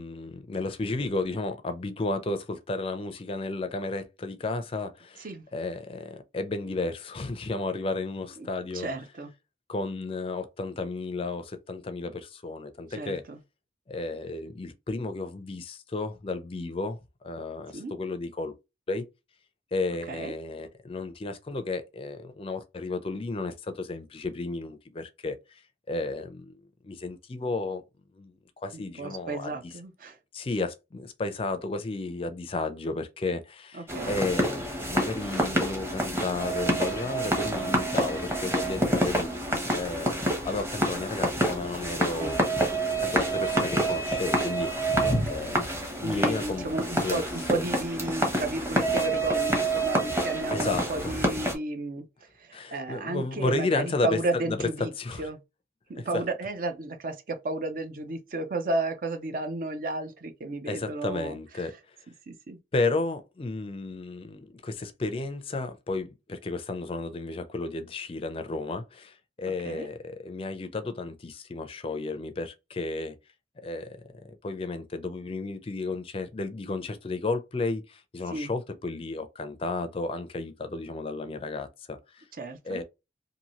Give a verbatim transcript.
Mhmm, nello specifico, diciamo, abituato ad ascoltare la musica nella cameretta di casa, Sì. ehm, è ben diverso, diciamo, arrivare in uno Mh, stadio certo. con ottantamila o settantamila persone. Tant'è che, Certo. ehm, il primo che ho visto dal vivo, uhm, è stato Sì. quello dei Coldplay, Okay. e non ti nascondo che, ehm, una volta arrivato lì non è stato semplice i primi minuti perché, ehm, mi sentivo, mhmm, quasi Un po' diciamo a dis spaesato. sì, as spaesato, quasi a disagio perché, Okay. ehm, magari volevo cantare, sballare, poi mi limitavo perché ovviamente poi, ehm, avevo accanto la mia ragazza, ma non ero accanto ad altre persone che conoscevo, quindi, ehm, mi veniva Quindi diciamo un po' comunque un po' di di tra virgolette "vergogna", insomma, rischiare anche un po' Esatto. di di mhmm, ehm, V vo anche vorrei dire magari ansia da paura pesta da del prestazione. giudizio. Paura Esatto. eh, la la classica paura del giudizio, cosa cosa diranno gli altri che mi vedono Esattamente. sì, sì, sì. Però, mhmm, questa esperienza poi perché quest'anno sono andato invece a quello di Ed Sheeran a Roma, Okay. ehm, mi ha aiutato tantissimo a sciogliermi perché, ehm, poi ovviamente dopo i primi minuti di concer del di concerto dei Coldplay mi sono Sì. sciolto e poi lì ho cantato, anche aiutato diciamo dalla mia ragazza. Certo. E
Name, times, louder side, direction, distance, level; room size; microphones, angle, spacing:
voice 1, 0.0-5.3 5.5-8.9 9.7-13.2 13.9-17.0 17.2-18.5 18.9-19.1 19.7-25.6 25.9-26.6 26.8-27.8 28.1-28.3 28.6-29.7 30.3-39.3 39.7-45.0 45.3-45.6 46.0-46.7 47.0-47.2 47.5-47.6 50.5-51.1 52.5-54.2 54.4-54.7 55.0-55.2 55.9-56.2 60.7-61.7 62.7-73.2 73.6-82.2 82.7-82.8, left 3 dB, 30° left, 0.4 m, -33 dB
voice 2, 8.7-9.3 12.9-13.4 17.7-17.9 20.1-20.3 28.7-30.2 33.7-34.2 39.5-40.0 42.2-42.3 45.0-45.6 46.0-54.9 55.2-55.4 55.9-61.4 62.3-62.6 69.4-69.9 78.3-78.5 82.4-82.8, right 2 dB, 50° right, 0.5 m, -33 dB
sound 1, 33.9-51.5, right 1 dB, 15° right, 0.8 m, -28 dB
2.8 x 2.6 x 2.9 m
head